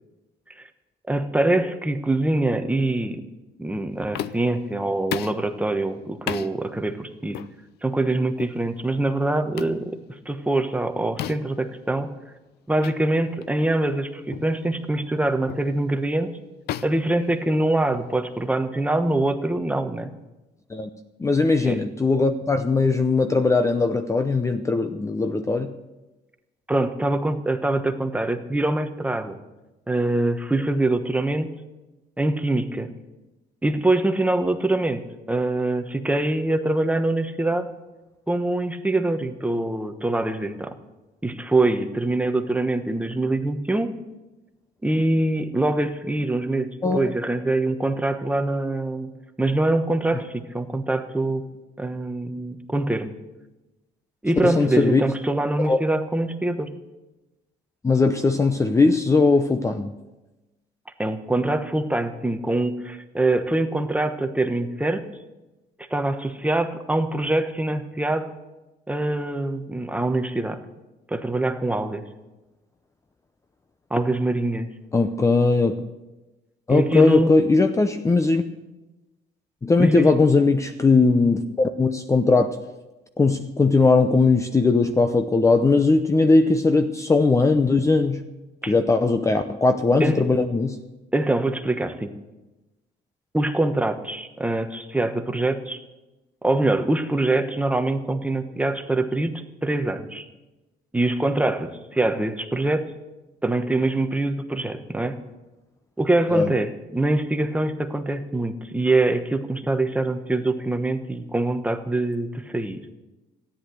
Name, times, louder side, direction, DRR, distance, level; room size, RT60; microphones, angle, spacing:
voice 1, 1.1-3.2 3.6-7.4 7.8-12.1 12.7-16.3 16.8-20.1 21.6-21.8 26.7-29.4 29.9-31.5 32.2-32.9 33.6-37.7 38.3-40.7 41.2-43.9 44.8-49.1 49.4-51.4 51.8-53.1 54.2-56.7 61.0-65.0 65.9-68.3 68.9-70.6 71.1-72.0 73.9-74.7 76.7-77.3 79.8-80.1 88.6-88.7 90.0-90.2 91.1-92.1 93.3-95.8 96.4-100.2 100.9-102.9 103.4-105.2 106.0-112.9, right 2 dB, 10° right, 7 dB, 1.1 m, -24 dB
sound 1, 4.1-4.6 5.1-5.4 6.3-6.5 7.3-7.5 8.4-8.6 9.6-9.8 11.2-11.6 12.8-13.0 13.4-13.6 14.3-14.5 15.5-15.7 16.7-17.9, left 12 dB, 75° left, 0.6 m, -33 dB
voice 2, 21.2-25.7 46.8-47.1 54.4-55.0 55.6-55.8 57.8-59.9 74.9-75.8 76.7-78.4 79.6-82.6 83.2-88.3 88.7-90.8 106.3-106.5, left 3 dB, 15° left, 8 dB, 0.7 m, -19 dB
13.5 x 10.5 x 7.8 m, 1.1 s
cardioid pair, 110°, 17 cm